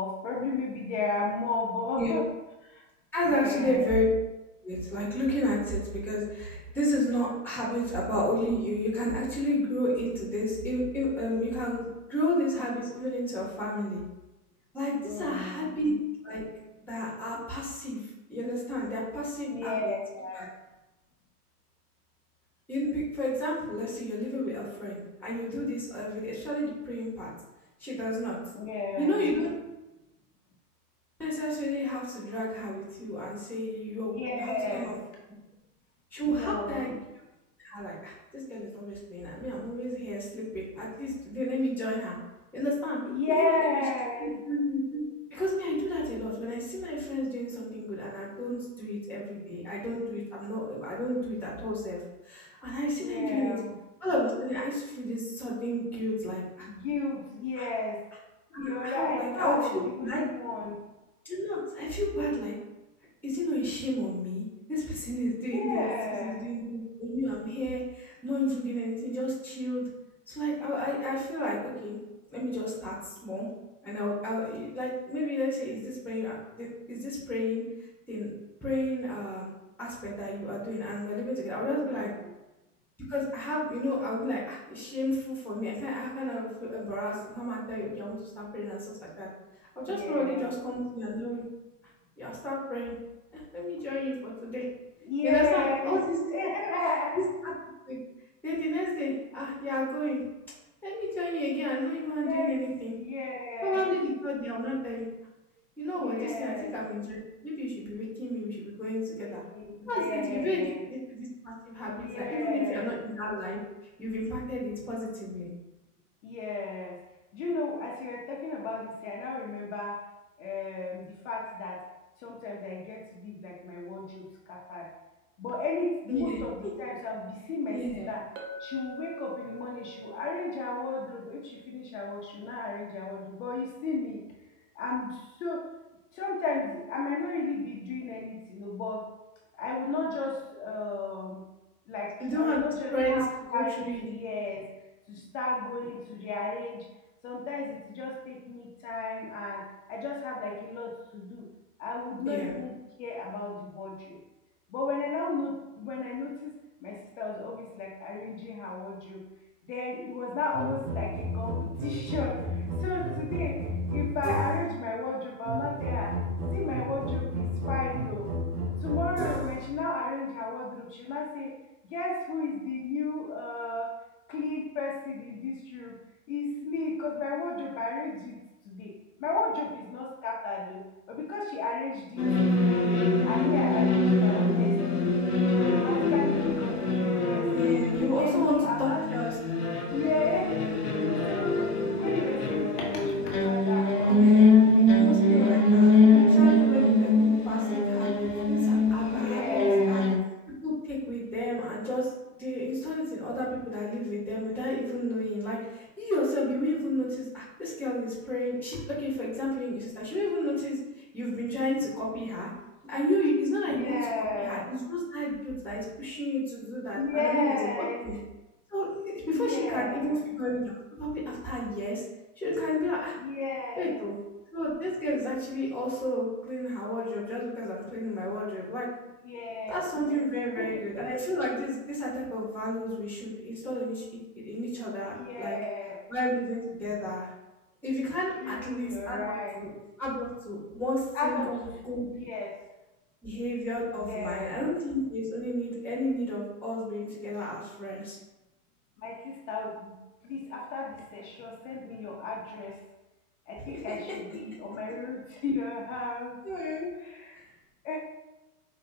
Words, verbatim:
Probably maybe there are more, You That's but actually a yeah. very it's like looking at it because this is not habits about only you. You can actually grow into this. If, if, um, you can grow these habits even into a family. Like these are Mm. habits like that are passive. You understand? They're passive Yeah. habits because you pick, for example, let's say you're living with a friend and you do this every day, especially the praying part. She does not. You know, Yeah. you don't necessarily have to drag her with you and say you you have to come Yes. up. She will have that No. her like, "Ah, this girl is always playing at me. I'm always here sleeping. At least today, let me join her." You understand? Even if she Yes. because me, I do that a lot. When I see my friends doing something good and I don't do it every day, I don't do it. I'm not. I don't do it at all, self. And I see them doing it. Yeah. All of a sudden, I used to feel this sudden guilt, like, ah, Guilt. Yes. You're how, right. like, I How would feel would you bad. do one? Do not. I feel bad. Like, is it not a shame on me? This person is doing this. This is Yeah. doing this. And you, I'm here, not even doing anything, just chilled. So like, I, I, I feel like okay, let me just start small, and I'll, I'll like maybe let's say is this praying, uh, thi- is this praying thing, praying uh aspect that you are doing, and we're living together. I'll just be like, Mm. because I have, you know, I'll be like, "Ah, it's shameful for me. I kind, I kind of feel embarrassed to come and tell you, okay, I want to start praying and stuff like that. I'll just probably Yeah. just come to you and tell you, yeah, start praying. Eh, let me join you for today. You understand? All Yes. this, this attitude. Then the next day, ah, you are going. Let me join you again. I'm not even doing Let's. anything. Yes. Probably the third day, I'll not tell you. You know what? This thing, I think Yes. I'm enjoying. Maybe you should be waking me. We should be going together. That's it. You've already Yes. created these passive habits that even if you're Yes. not in that life, you've impacted it positively. Yes. Do you know, as you were talking about this, I now remember um, the fact that sometimes I get to leave like my wardrobe scattered. But any most Yeah. of the times I'll be seeing my Yeah. sister, she will wake up in the morning, she will arrange her wardrobe. If she finish her work, she will not arrange her wardrobe. But you see me, I'm so sometimes I might not really be doing anything, no, but I will not just um like You I don't will have not just friends have to go through time, it. yes, to start going to rearrange. Sometimes it will just take me time and I just have like a lot to do. I would not Yeah. even care about the wardrobe. But when I now not when I noticed my sister was always like arranging her wardrobe, then it was now almost like a competition. So today, if I arrange my wardrobe, I'll not tell her, see my wardrobe is fine though. Tomorrow when she now arrange her wardrobe, she'll now say, guess who is the new uh clean person in this room? It's me, because my wardrobe I arranged it today. My wardrobe is not scattered though, but because she arranged it today and me I arranged mine yesterday, she will automatically become the clean person. Yeah. You also Then want me, to I'm touch not, yours. yeah. So when you were saying something, she mentioned that um Mostly like that. Especially when it comes to passive habits, these are other habits that yes, people take with them and just they install it in other people that live with them without even knowing. Like you yourself, you won't even notice ah, this girl is praying. She okay, for example, your sister, she won't even notice you've been trying to copy her. And you, you- it's not like you want to copy her. yeah, It's just that guilt that is pushing you to do that. And I know it's a good yes, thing. So i- before she can even yes, figure it out, probably after years, she can be like, ah, wait, yes. oh, so this girl is actually also cleaning her wardrobe just because I'm cleaning my wardrobe. Like Yes, that's something very, very good. And I feel like this these are type of values we should install in each in each other, like yes, while living together. If you can at true, least you're add up right. to add up to one Add up single to, good yes, behavior of mine, I don't yes. think there's only need any need of us being together as friends. My sister, please, after this session, send me your address. I think I should be on my road to your house.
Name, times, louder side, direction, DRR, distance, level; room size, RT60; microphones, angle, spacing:
voice 1, 0.0-2.2 2.6-2.8 3.2-3.9 15.0-15.7 19.5-20.5 28.5-29.3 34.1-34.9 36.2-37.0 43.0-44.4 53.0-53.7 56.6-58.0 58.5-60.8 65.5-66.4 81.8-82.3 89.9-90.5 95.0-96.0 96.3-97.2 102.2-103.9 106.0-106.7 109.1-110.8 111.9-113.0 116.2-117.0 117.3-120.0 120.4-121.8 122.2-124.9 125.4-127.8 128.1-128.2 128.6-134.2 134.7-135.7 136.1-139.0 139.5-141.4 141.9-144.7 145.1-146.8 147.2-151.5 151.8-154.2 154.7-159.2 159.6-166.2 166.5-168.3 168.8-171.5 171.9-173.9 174.3-176.0 176.3-178.4 178.6-183.0 183.2-185.2 185.5-187.8 188.1-189.1 189.7-191.0 191.2-194.9 195.1-195.5 196.0-196.3 196.7-197.1 199.1-200.1 213.7-214.6 216.9-218.0 219.3-220.2 223.2-224.1 229.2-230.2 230.6-230.8 235.1-236.0 238.4-239.7 241.1-241.7 242.1-242.5 244.0-244.6 249.0-252.8 253.5-256.4 257.0-257.3 257.8-258.0, left 3 dB, 50° left, -2 dB, 1.0 m, -34 dB
voice 2, 3.1-4.1 4.6-14.0 14.7-15.9 16.2-16.4 16.9-20.0 20.3-20.4 22.7-27.3 27.8-28.4 29.0-29.5 31.2-35.0 36.1-36.9 37.6-42.2 42.5-43.0 43.3-43.8 44.2-45.0 45.3-53.6 54.0-56.7 57.6-57.7 58.5-60.2 61.2-62.5 63.2-69.8 70.3-72.0 72.3-73.5 73.8-77.6 78.1-78.3 78.6-79.5 79.8-82.1 83.1-89.3 89.7-91.4 92.2-92.9 93.3-94.6 95.2-96.2 97.1-97.5 97.9-98.0 98.4-100.2 100.8-102.9 103.6-105.0 105.8-109.4 109.8-113.6 114.0-115.5 126.1-126.7 127.7-128.1 142.2-142.6 142.9-143.2 143.5-144.1 152.2-152.6 187.5-189.4 194.1-194.5 195.0-195.9 196.3-200.0 200.5-212.5 212.8-214.0 214.4-218.2 218.7-222.0 222.4-223.2 223.8-224.1 224.5-228.9 229.7-234.0 234.4-235.6 236.1-237.3 237.8-239.3 239.6-239.7 240.0-242.1 243.2-248.2 253.6-254.2 256.4-256.9 257.3-257.5, left 1 dB, 5° left, -6 dB, 1.4 m, -32 dB
Chink clink, 128.4-132.5, right 1 dB, 25° right, 0.4 m, -45 dB
sound 1, 160.5-164.8 165.4-169.7, left 1 dB, 75° right, 1.2 m, -32 dB
sound 2, 182.2-200.2, left 2 dB, 85° left, 1.3 m, -23 dB
5.4 x 3.1 x 2.8 m, 1.0 s
hypercardioid pair, 135°, 46 cm